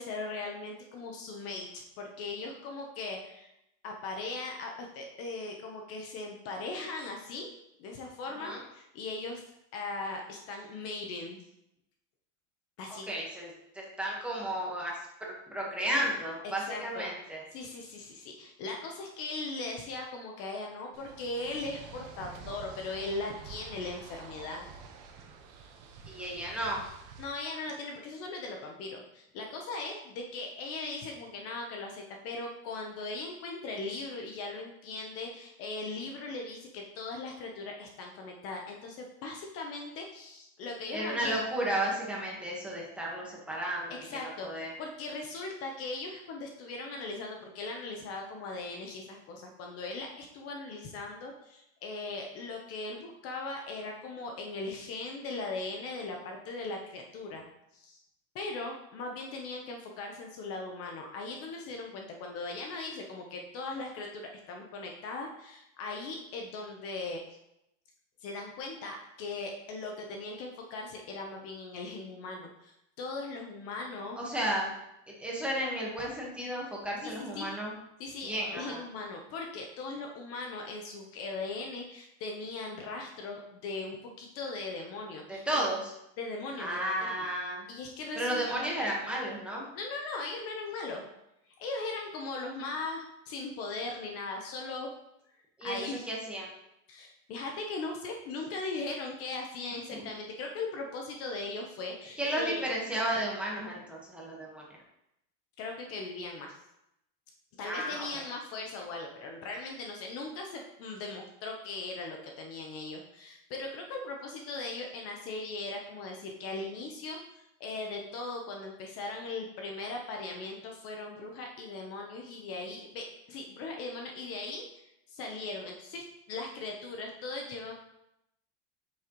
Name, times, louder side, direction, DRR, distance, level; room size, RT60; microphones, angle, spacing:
voice 1, 0.0-3.5 3.8-7.5 7.8-9.4 9.7-11.4 12.8-13.1 16.6-17.1 17.5-24.7 27.2-41.3 43.9-57.5 57.7-58.0 58.3-67.2 68.2-74.2 77.0-77.5 78.0-85.4 86.2-87.3 87.7-88.7 89.8-91.0 91.5-94.9 95.6-96.1 96.9-102.7 105.6-106.6 107.6-127.7, left 3 dB, 40° left, 2 dB, 1.0 m, -39 dB
voice 2, 13.1-17.4 26.1-26.8 40.9-43.9 44.4-44.7 74.1-74.7 75.1-77.7 78.2-78.8 85.3-85.9 86.6-87.6 88.2-89.7 95.6-95.8 96.1-96.5 99.7-100.0 102.2-104.7 107.6-108.2, right 1 dB, 5° right, -4 dB, 1.4 m, -33 dB
sound 1, 20.9-27.2, right 5 dB, 50° right, 1.2 m, -48 dB
8.8 x 6.4 x 3.1 m, 0.82 s
supercardioid pair, 165°, 36 cm